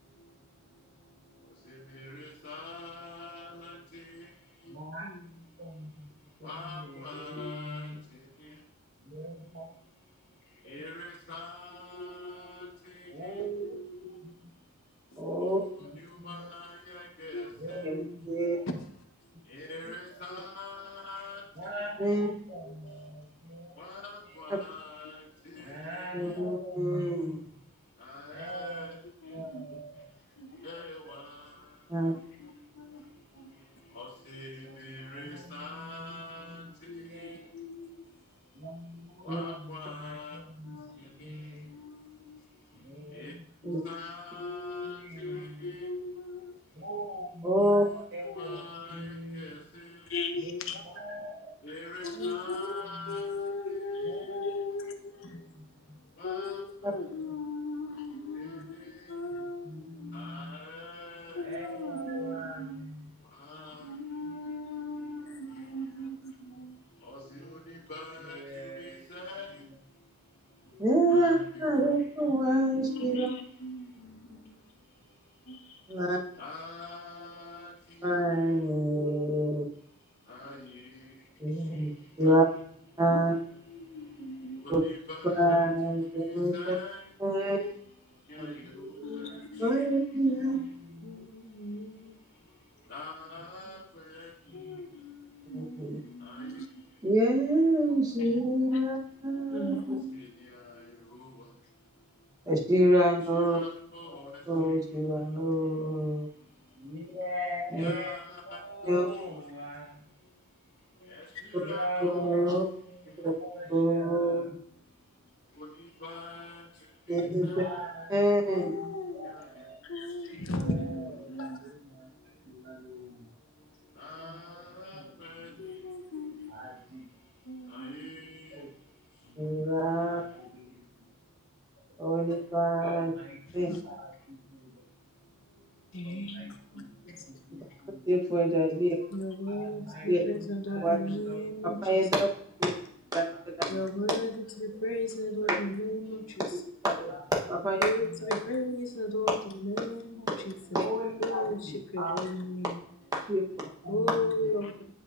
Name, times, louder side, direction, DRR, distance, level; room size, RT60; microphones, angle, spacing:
voice 1, 1.9-3.8 6.4-7.9 10.7-12.6 15.4-15.7 16.2-17.5 19.5-21.4 23.8-24.0 24.4-25.2 28.0-28.9 30.6-31.4 33.9-36.6 39.2-40.4 43.1-43.3 43.8-45.0 47.6-47.7 48.4-49.0 49.3-49.6 51.6-53.5 56.2-56.6 60.1-61.3 63.5-63.8 67.1-67.2 67.5-67.6 67.9-68.4 69.1-69.5 71.1-71.4 76.4-77.7 80.3-80.6 82.2-82.3 84.6-85.4 86.5-87.0 88.3-88.8 92.9-93.8 94.1-94.3 96.3-96.4 103.3-104.3 107.8-108.4 108.8-109.2 111.5-112.1 116.0-116.6 117.4-117.8 124.0-125.5 127.7-128.3, left 2 dB, 40° left, -10 dB, 2.1 m, -44 dB
voice 2, 4.7-5.0 5.6-8.0 9.0-9.7 10.7-10.8 13.1-14.3 15.2-16.5 17.5-18.6 19.3-20.2 21.5-23.8 24.2-24.4 25.5-27.5 28.3-29.0 29.3-30.1 31.0-31.2 35.1-37.5 38.5-41.7 42.7-43.5 44.8-45.7 46.7-49.5 50.3-51.5 52.1-52.4 52.7-53.2 54.0-54.5 56.8-57.4 58.4-58.7 59.3-60.6 61.4-63.1 68.2-69.1 69.5-69.7 70.7-70.8 85.3-85.4 88.6-89.6 90.4-91.2 93.6-93.8 94.5-94.8 104.1-104.9 106.7-108.1 108.4-110.1 111.4-113.1 113.4-114.6 117.2-118.3 118.7-119.8 120.3-122.1 122.4-123.3 124.9-125.6 126.5-127.1 128.5-128.7 129.2-129.5 130.0-130.8 132.8-134.8 136.0-136.9 137.3-138.0 139.5-141.9 143.7-143.8 144.7-144.8 145.4-145.5 147.1-147.5 148.0-148.8 150.7-152.2 153.8-154.6, equal, 50° right, -6 dB, 1.5 m, -42 dB
voice 3, 7.1-7.5 10.8-10.9 11.9-12.7 13.4-14.3 17.3-17.5 18.3-18.4 22.5-22.7 25.5-25.7 29.2-29.7 30.4-30.6 32.4-33.0 33.3-33.5 36.9-38.1 40.6-41.1 41.6-42.4 43.6-43.9 44.4-44.9 45.2-46.6 48.3-48.6 50.1-50.8 52.0-54.9 56.2-60.4 61.3-62.9 63.8-66.8 72.9-74.5 75.5-75.8 83.1-83.2 83.7-84.6 86.2-86.4 87.2-87.7 89.0-89.7 90.3-90.6 91.0-92.2 94.5-96.7 98.7-98.9 99.5-99.8 118.5-119.3 119.9-121.6 125.6-126.5 127.4-128.1 133.7-133.8 135.9-137.2 139.1-141.8 143.7-146.5 147.8-150.5 151.2-151.6 151.9-152.8 153.9-154.7, left 2 dB, 60° left, 5 dB, 0.9 m, -37 dB
voice 4, 15.2-15.6 17.8-18.0 18.3-18.6 22.0-22.3 26.1-27.4 31.9-32.1 39.3-39.4 43.6-43.8 47.4-47.9 56.8-56.9 70.8-73.3 75.9-76.2 78.0-79.7 81.4-81.9 82.2-82.5 83.0-83.3 84.7-84.8 85.4-86.7 87.2-87.6 88.4-88.5 89.6-90.6 95.5-96.0 97.0-100.0 102.5-103.6 104.5-106.3 107.7-107.9 108.9-109.1 112.0-112.6 113.2-113.3 113.7-114.5 117.1-117.6 118.1-118.7 129.4-130.2 132.0-133.1 133.5-133.8 138.1-139.0 140.1-140.2 140.8-141.0 141.8-142.3 142.6-142.7 143.1-143.2 146.8-147.1 147.5-147.8 150.3-150.4 150.7-150.8 153.1-153.4, right 1 dB, 15° right, 0 dB, 1.0 m, -27 dB
10.0 x 5.2 x 2.5 m, 0.62 s
head